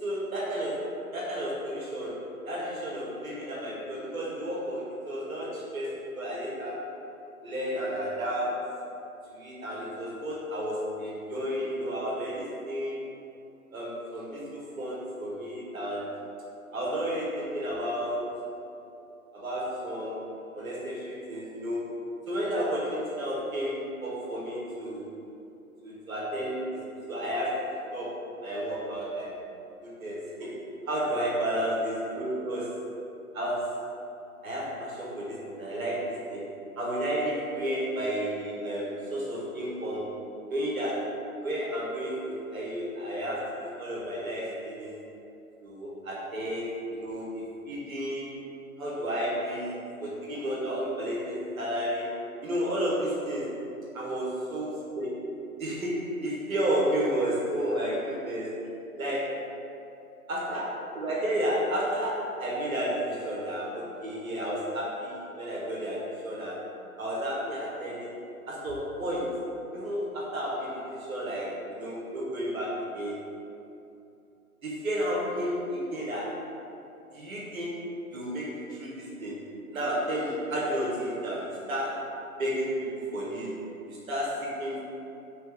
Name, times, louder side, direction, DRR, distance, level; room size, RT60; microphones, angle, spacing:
voice 1, 0.0-2.2 2.4-6.8 7.4-8.6 9.3-13.0 13.7-16.1 16.7-18.3 19.3-21.9 22.3-25.1 25.8-26.8 27.1-28.1 28.4-29.3 29.8-32.8 33.3-33.8 34.4-36.4 36.8-40.1 40.5-41.1 41.4-44.9 45.6-48.3 48.8-52.1 52.4-53.5 53.9-55.2 55.6-58.6 59.0-59.3 60.3-66.6 67.0-68.1 68.5-69.5 69.7-73.2 74.6-76.5 77.1-79.5 79.7-83.6 83.9-84.8, equal, 70° right, -6 dB, 1.2 m, -32 dB
3.3 x 3.3 x 3.3 m, 2.8 s
figure-of-eight pair, 130°, 44 cm